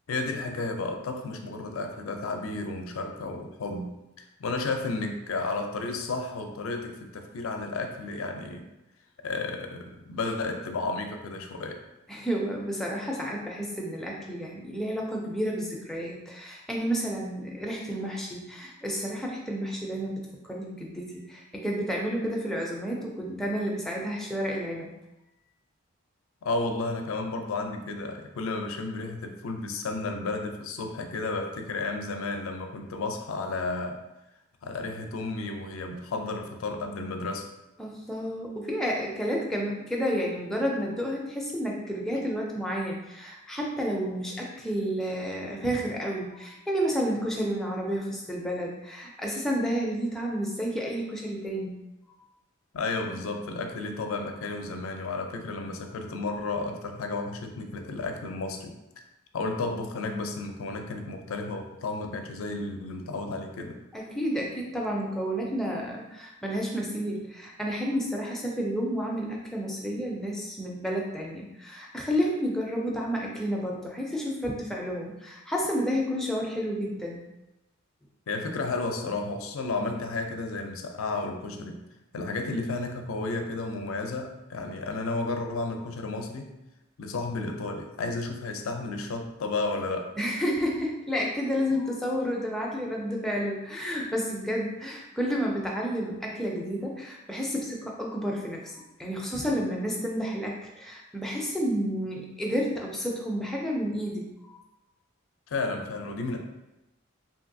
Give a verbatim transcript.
هي دي الحكاية بقى، الطبخ مش مجرد أكل، ده تعبير ومشاركة وحب. وأنا شايف إنك على الطريق الصح، وطريقتك في التفكير عن الأكل يعني آه، بدأت تبقى عميقة كده شوية. أيوه، بصراحة ساعات باحس إن الأكل يعني ليه علاقة كبيرة بالذكريات، يعني مثلًا ريحة المحشي، الصراحة ريحة المحشي دايمًا بتفكّرني بجدتي، هي كانت بتعمله كده في العزومات وكنت أنا اللي باساعدها أحشي ورق العنب. اه والله، انا كمان برضو عندي كده، كل ما بشم ريحة الفول بالسمنة البلدي في الصبح كده بفتكر ايام زمان لما كنت بصحى على على ريحة امي وهي بتحضر الفطار قبل المدرسة. الله! وفي أكلات كم كده يعني مجرّد ما تدوقها تحس إنك رجعت لوقت معيّن، حتى لو مش أكل آه، فاخر أوي، يعني مثلًا كشري من عربية في وسط البلد، أساسًا ده ليه طعم مش زي أي كشري تاني. ايوه بالظبط، الاكل ليه طابع مكاني وزماني. وعلى فكرة لما سافرت مرة اكتر حاجة وحشتني كانت الاكل المصري. حاولت اطبخ هناك بس المكونات كانت مختلفة والطعم ما كانش زي اللي متعود عليه كده. أكيد، أكيد طبعًا مكوناتنا ما لهاش مثيل، أنا حلمي الصراحة أسافر يوم وأعمل أكلة مصرية لناس من بلد تانية، أخلّيهم يجرّبوا طعم أكلنا برضه، عايزة أشوف رَد فعلهم، حاسة إن ده هيكون شعور حلو جدًا. هي فكرة حلوة الصراحة، خصوصا لو عملت حاجة كده زي المسقعة أو الكشري، الحاجات اللي فيها نكهة قوية كده ومميزة. يعني أنا ناوي أجرب أعمل كشري مصري لصاحبي الإيطالي، عايز أشوف هيستحمل الشطة بقى ولا لأ. لأ كده لازم تصوّر وتبعت لي رَد فعله، بس بجد كل ما باتعلّم أكلة جديدة باحس بثقة أكبر في نفسي، يعني خصوصًا لمّا الناس تمدح الأكل، باحس إني قدرت أبسطهم بحاجة من إيدي. فعلا فعلا، ودي من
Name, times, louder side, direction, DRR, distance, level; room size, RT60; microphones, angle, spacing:
voice 1, 0.1-8.6 9.2-11.8 26.4-34.0 34.6-37.5 52.7-58.8 59.3-63.8 78.3-81.8 82.1-86.5 87.0-90.1 105.5-106.4, left 3 dB, 75° left, 4 dB, 0.4 m, -32 dB
voice 2, 12.1-24.9 37.8-51.8 63.9-77.2 90.2-98.7 99.0-104.6, equal, ahead, -2 dB, 0.4 m, -31 dB
3.1 x 2.6 x 2.6 m, 0.95 s
head